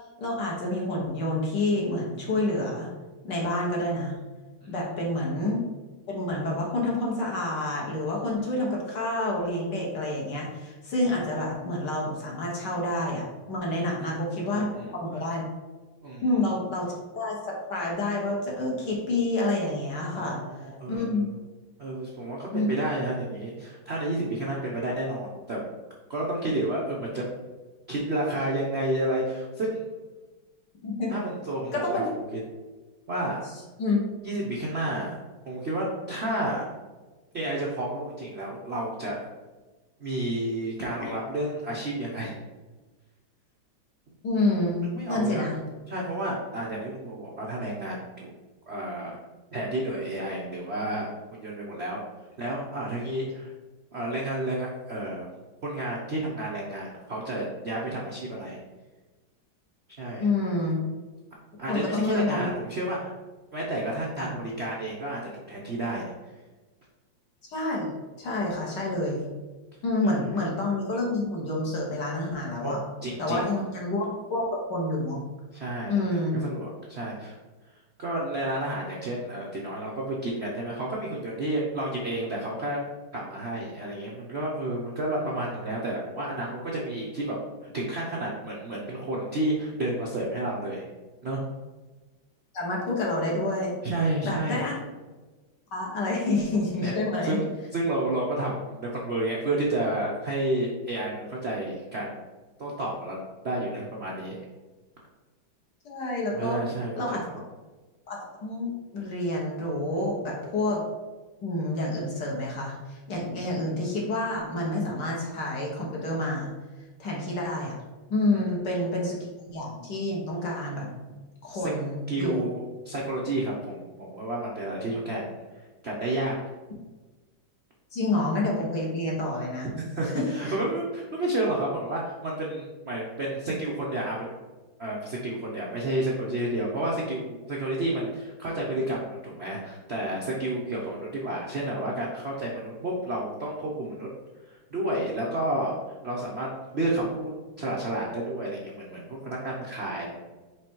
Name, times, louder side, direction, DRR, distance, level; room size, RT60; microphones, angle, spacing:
voice 1, 0.2-2.9 3.2-4.1 4.7-5.6 6.1-15.4 16.2-20.4 20.9-21.3 22.5-22.7 30.8-31.1 31.7-32.1 33.8-34.0 41.0-41.2 44.2-45.6 60.2-60.8 61.7-62.5 64.2-64.3 67.5-67.9 68.2-69.3 69.8-72.8 73.2-75.2 75.9-76.4 92.5-93.8 94.2-94.7 95.7-97.4 105.8-106.6 107.0-107.2 108.1-110.8 111.4-116.5 117.0-117.8 118.1-120.9 121.4-122.5 127.9-129.7 130.0-130.5, left 2 dB, 60° left, -3 dB, 1.9 m, -28 dB
voice 2, 13.7-14.1 14.5-14.9 16.0-16.3 20.1-21.2 21.8-25.6 26.1-27.3 27.9-29.8 31.1-32.0 32.3-32.4 33.1-33.5 34.2-35.2 35.5-36.7 37.3-39.3 40.0-42.4 44.8-45.4 45.9-48.3 48.7-49.2 49.5-52.0 52.4-53.5 53.9-55.3 55.6-58.6 60.0-60.3 61.6-63.1 63.5-66.0 70.1-70.4 72.6-73.4 75.5-77.4 78.0-82.8 83.1-87.4 87.7-90.9 91.2-91.4 93.8-94.7 96.8-96.9 97.2-97.5 97.7-102.2 102.6-104.4 106.3-107.4 118.3-118.4 121.5-121.6 122.1-125.3 125.8-126.3 129.8-134.4 134.8-144.1 144.5-145.8 146.0-146.5 146.7-147.3 147.6-150.1, right 1 dB, 55° right, -3 dB, 0.7 m, -31 dB
5.0 x 4.2 x 4.5 m, 1.2 s
omnidirectional pair, 2.2 m